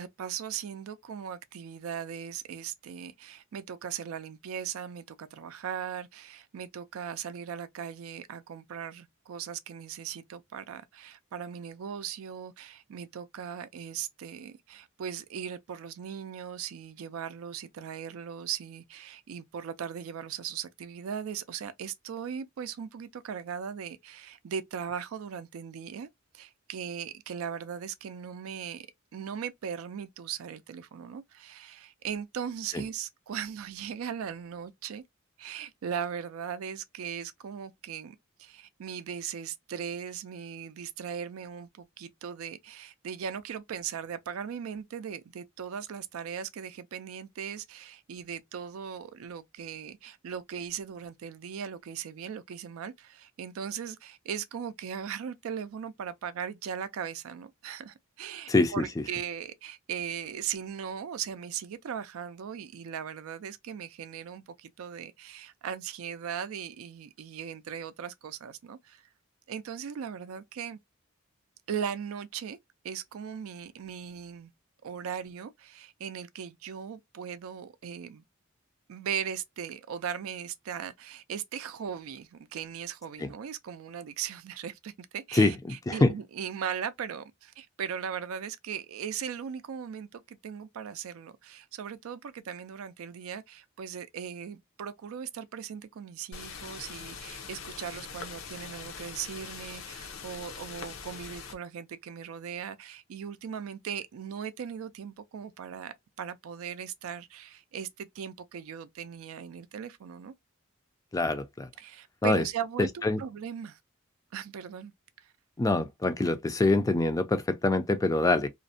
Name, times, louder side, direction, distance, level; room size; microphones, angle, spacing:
voice 1, 0.0-26.1 26.3-28.9 29.1-35.0 35.4-69.0 69.5-70.8 71.7-72.6 72.8-74.5 74.8-78.2 78.9-110.3 111.8-113.8 114.3-114.9, right 8 dB, 75° right, 0.4 m, -38 dB
voice 2, 58.5-59.0 83.2-83.3 85.3-85.5 85.9-86.1 111.1-111.7 112.2-112.4 113.0-113.2 115.6-118.5, left 2 dB, 15° left, 0.3 m, -25 dB
sound 1, 96.3-101.5, left 5 dB, 70° left, 0.6 m, -42 dB
2.5 x 2.0 x 2.6 m
head